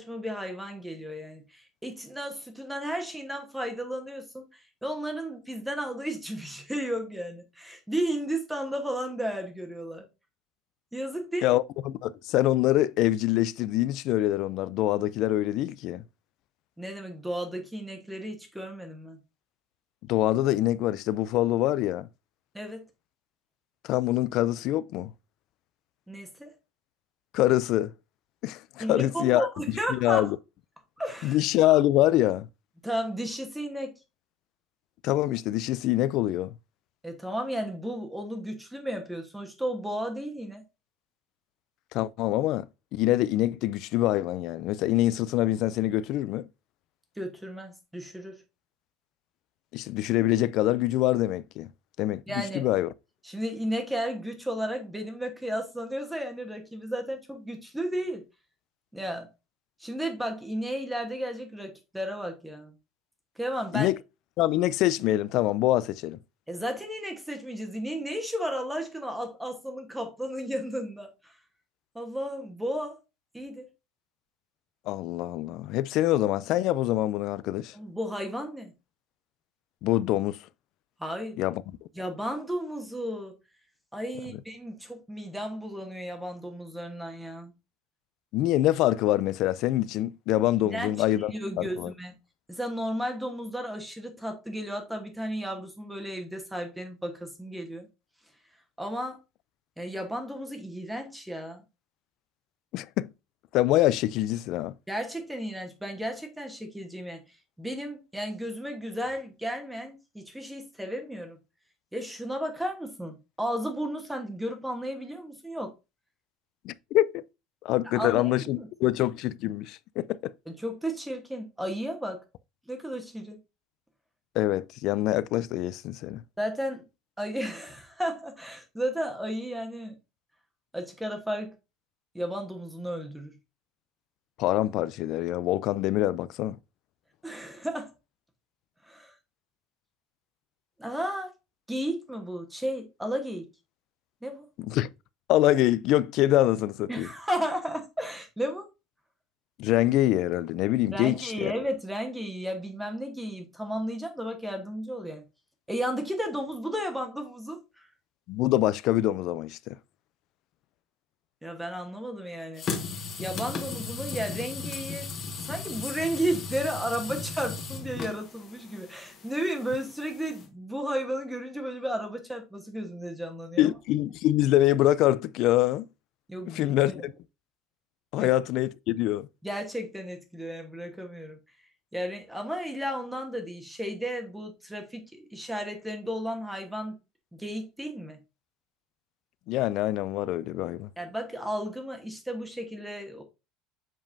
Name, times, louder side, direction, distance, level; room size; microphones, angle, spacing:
voice 1, 0.0-4.5 4.8-10.0 10.9-11.6 16.8-19.2 22.5-22.8 26.1-26.5 28.8-30.3 31.0-31.4 32.8-33.9 37.0-40.6 47.2-48.4 52.3-52.6 53.2-58.2 58.9-59.3 59.8-62.7 63.4-63.9 66.5-71.3 71.9-73.0 73.3-73.7 77.7-78.7 81.0-81.4 81.9-83.3 83.9-87.5 90.6-92.1 92.5-97.9 98.8-99.2 99.8-101.6 104.9-107.2 107.6-111.4 111.9-115.7 117.9-118.3 118.6-118.7 120.5-122.2 122.7-123.4 126.4-126.8 127.2-129.9 130.7-131.5 132.1-133.3 137.2-137.9 138.9-139.1 140.8-141.3 141.7-143.4 144.2-144.5 146.9-148.7 150.9-155.2 155.7-157.9 161.4-162.6 163.2-165.1 165.4-173.7 176.3-177.0 178.2-178.3 179.4-181.4 181.9-187.0 187.3-188.2 191.0-193.2, equal, 5° right, 1.1 m, -33 dB
voice 2, 11.4-16.0 20.1-22.1 23.8-25.1 27.3-27.9 28.4-29.5 29.9-30.4 31.2-32.5 35.0-36.6 41.9-42.7 42.9-46.5 49.7-51.7 52.0-52.9 63.7-64.0 64.4-66.2 74.9-77.7 79.8-80.4 81.4-81.8 88.3-91.3 91.6-91.9 102.7-103.1 103.5-104.7 116.6-117.2 117.6-120.3 124.4-126.2 134.4-136.6 144.6-144.9 145.3-147.1 149.6-151.5 158.3-159.8 173.6-175.9 176.5-177.1 178.1-179.3 189.5-190.9, left 14 dB, 50° left, 0.3 m, -25 dB
Kitchen Sink Tap Water Opening And Closing Very Soft, 162.6-170.4, left 4 dB, 30° left, 1.3 m, -36 dB
7.4 x 5.2 x 2.6 m
cardioid pair, 170°, 0 cm